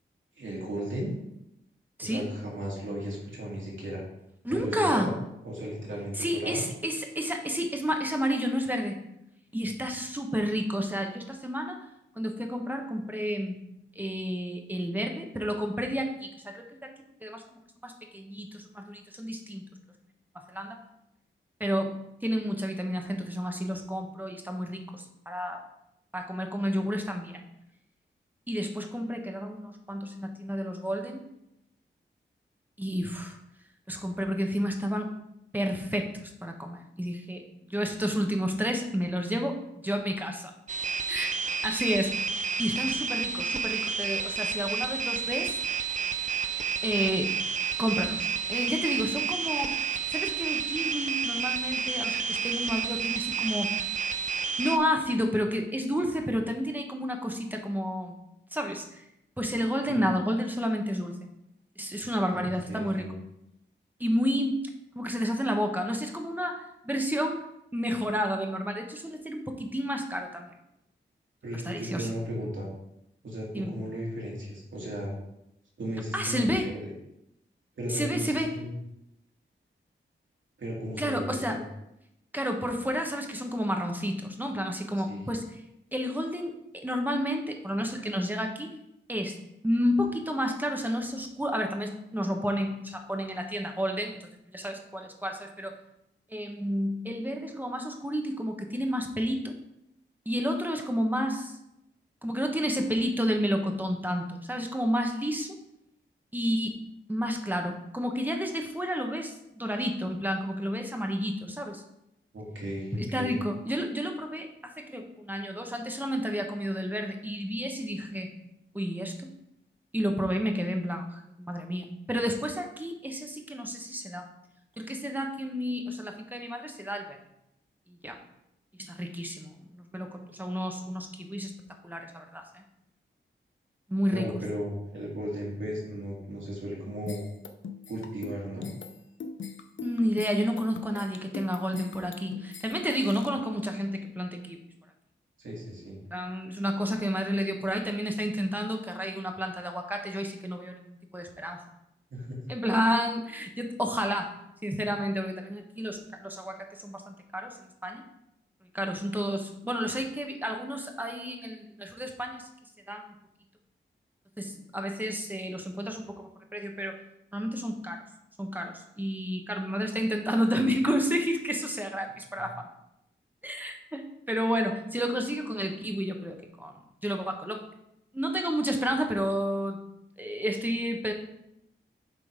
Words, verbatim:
¿Sí? ¡Nunca! Sí, es, es, es, sí, es, es amarillo, no es verde. Y está súper rico. O sea, yo esta semana, cuando fui a comprar, compré eh, el verde, pero lo compré de aquí. O sea, creo que es de aquí porque además como que son más pequeñitos, son más duritos, son distintos que los que vienen de Nueva Zelanda. Pero tienen mucha vitamina C, entonces son así, los compro y están muy ricos. Para, para comer con el yogur están bien. Y después compré, quedaban unos cuantos en la tienda de los Golden. Y uf, los compré porque encima estaban perfectos para comer. Y dije, yo estos últimos tres me los llevo yo a mi casa. Así es. Y están súper ricos, súper ricos. O sea, si alguna vez los ves, eh, cómpralos. Eh, ya te digo, son como... ¿Sabes que el kiwi normalmente, a los que estén maduro, tiene así como... No ácido, pero que es dulce, pero también tiene ahí como una cosita como... ¿Sabes? Pues el Golden nada, el Golden solamente es dulce. Es, es una barbaridad, está muy rico. Y muy... como que se deshace en la boca. No sé, es como una versión mejorada del normal. De hecho, suele ser un poquitín más caro también. Pero está yo tengo delicioso. una pregunta. O sea, ¿tú cómo Dime. lo diferencias? O sea, tú me dices ¡Ah, que no se es ve! verde, pero Se ve, se ve. realmente, pero ¿cómo se Claro, o ve? sea, claro, por fuera sabes que son como marroncitos, ¿no? En plan, así como, Sí, pues el Golden eh, normalmente, por lo menos el que nos llega aquí, es un poquito más claro, o sea, no es oscuro. A ver, también nos lo ponen, o sea, ponen en la tienda Golden, entonces ya sabes cuál es cuál, ¿sabes? Pero eh, el verde es como más oscurito y como que tiene más pelito. Y el otro es como más, como que no tiene ese pelito del melocotón tanto, ¿sabes? Es como más liso y más claro. Como que ya desde fuera lo ves doradito, en plan, como que lo ves amarillito, ¿sabes? ok, ok. Está rico. Yo, lo- yo lo probé hace creo un año o dos. Antes solamente había comido del verde y vi ese y dije, uy, ¿y esto? Y lo probé y me quedé en plan, madre mía. Pero después aquí, ese sí que no sé si se da. El que se da aquí en mi, o sea, en la finca de mi madre se da el verde. Y ya. Y está riquísimo. Unos melocotones, o sea, unos, unos kiwis espectaculares, la verdad, ¿eh? Muy No, ricos. pero el golden pues no, no se suele como cultivar, ¿no? Ni idea, yo no conozco a nadie que tenga Golden por aquí. También te digo, no conozco a mucha gente que plante kiwis por aquí. Sí, sí, sí. Es una cosa que mi madre le dio por ahí. También está intentando que arraigue una planta de aguacate. Yo ahí sí que no veo ningún tipo de esperanza. En plan, yo, ojalá, sinceramente, porque también aquí los, los aguacates son bastante caros en España. Porque claro, son todos... Bueno, los hay que... Algunos hay en el, en el sur de España sí que se dan un poquito. Entonces, a veces eh, los encuentras un poco por el precio, pero normalmente son caros. Son caros. Y claro, mi madre está intentando también conseguir que eso sea gratis para la familia. Pero bueno, si lo consigo con el kiwi, yo creo que con... Yo lo, lo, no tengo mucha esperanza, pero eh, estoy...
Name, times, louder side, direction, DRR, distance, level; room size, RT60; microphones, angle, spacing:
voice 1, 0.4-1.1 2.0-4.0 4.5-5.1 5.4-6.6 59.9-60.0 62.3-63.1 71.4-72.7 73.2-75.1 75.8-76.9 77.8-78.8 80.6-81.6 85.1-85.2 112.3-113.4 134.1-137.2 137.9-138.7 145.4-146.0 152.1-152.4 172.4-172.5, equal, 75° right, -4 dB, 2.4 m, -35 dB
voice 2, 4.4-5.1 6.2-9.0 9.5-11.8 12.1-13.6 13.9-16.9 17.2-19.7 20.3-20.8 21.6-21.9 22.2-25.6 26.1-27.5 28.5-31.2 32.8-33.4 33.9-35.1 35.5-39.6 39.8-40.5 40.8-41.4 41.6-42.2 42.6-45.6 46.8-47.3 47.8-49.7 50.1-53.7 54.6-58.1 58.5-59.0 59.4-61.3 61.8-63.1 64.0-64.6 64.9-67.4 67.7-70.5 71.5-72.1 73.5-73.8 76.1-76.7 77.9-78.5 81.0-81.6 82.3-85.6 85.9-86.5 86.8-88.7 89.1-89.4 89.6-95.8 96.3-99.5 100.3-101.6 102.2-105.5 106.3-106.8 107.1-111.8 112.9-118.3 118.7-119.3 119.9-124.3 124.8-127.2 127.9-128.2 128.8-131.5 131.8-132.6 133.9-134.3 139.8-144.6 146.1-151.6 152.5-158.0 158.7-162.5 162.9-163.2 164.4-167.0 167.3-168.0 168.4-172.7 173.4-177.6 178.1-179.8 180.2-181.1, equal, 10° right, 4 dB, 1.0 m, -31 dB
sound 1, 40.7-54.8, right 6 dB, 40° right, 0.5 m, -30 dB
sound 2, 137.1-143.3, left 5 dB, 75° left, 0.6 m, -40 dB
8.0 x 3.9 x 5.0 m, 0.84 s
wide cardioid pair, 105°, 20 cm